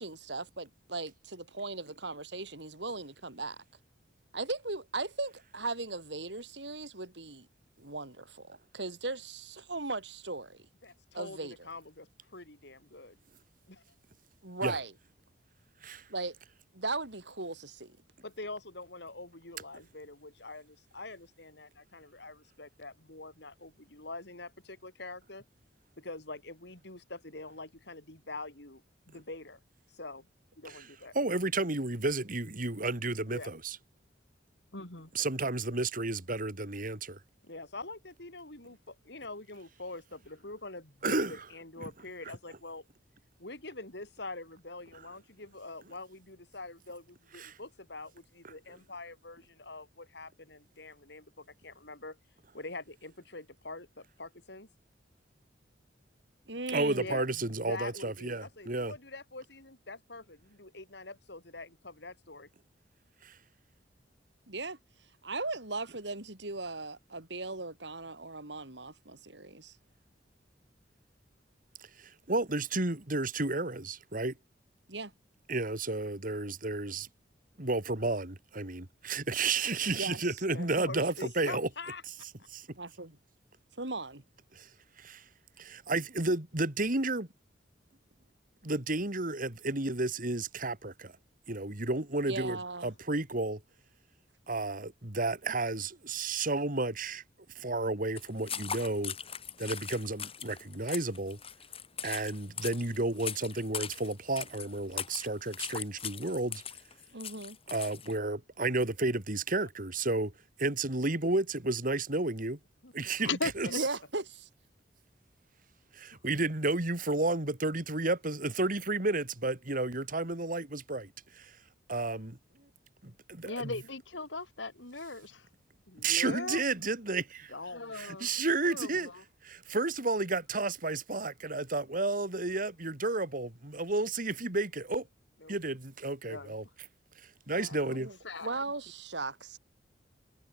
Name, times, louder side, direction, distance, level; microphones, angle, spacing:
voice 1, 0.0-3.6 4.3-7.5 7.8-10.6 11.1-11.5 14.4-14.9 16.1-16.3 16.7-17.9 56.5-57.2 64.5-64.8 65.2-69.7 74.9-75.1 79.9-80.3 80.9-81.1 82.8-83.2 83.8-84.2 92.3-92.9 107.1-107.6 113.7-114.5 138.0-138.1 138.4-139.6, right 3 dB, 70° right, 4.3 m, -37 dB
voice 2, 10.8-13.2 13.7-13.8 18.2-25.4 26.0-29.6 29.9-30.3 30.6-31.1 33.3-33.5 37.4-42.9 43.4-52.2 52.5-54.7 56.9-62.5 79.4-79.8 80.5-82.0 109.5-109.7 112.8-112.9 125.9-126.6 127.5-127.9 135.4-135.6 136.2-136.5, left 2 dB, 65° left, 5.9 m, -44 dB
voice 3, 31.1-33.8 35.1-37.2 41.0-41.3 47.4-47.6 56.7-58.9 63.2-63.4 71.8-74.3 75.5-77.1 77.6-81.7 82.5-82.8 84.5-84.7 85.0-85.2 85.6-87.3 88.6-91.1 91.5-93.6 94.5-97.2 97.5-99.1 99.6-101.4 102.0-106.6 107.7-110.3 110.6-112.6 112.9-113.8 115.9-121.6 121.9-122.4 123.0-123.7 126.0-127.5 127.9-129.1 129.4-135.1 135.5-136.6 137.5-138.1, right 2 dB, 50° right, 2.9 m, -32 dB
voice 4, 34.7-35.1 113.2-113.8 123.4-125.5 126.5-126.6 127.7-128.3 128.6-129.2 137.5-138.0 138.2-138.6, left 3 dB, 85° left, 4.4 m, -38 dB
sound 1, 98.2-108.2, left 8 dB, 30° left, 5.8 m, -40 dB
head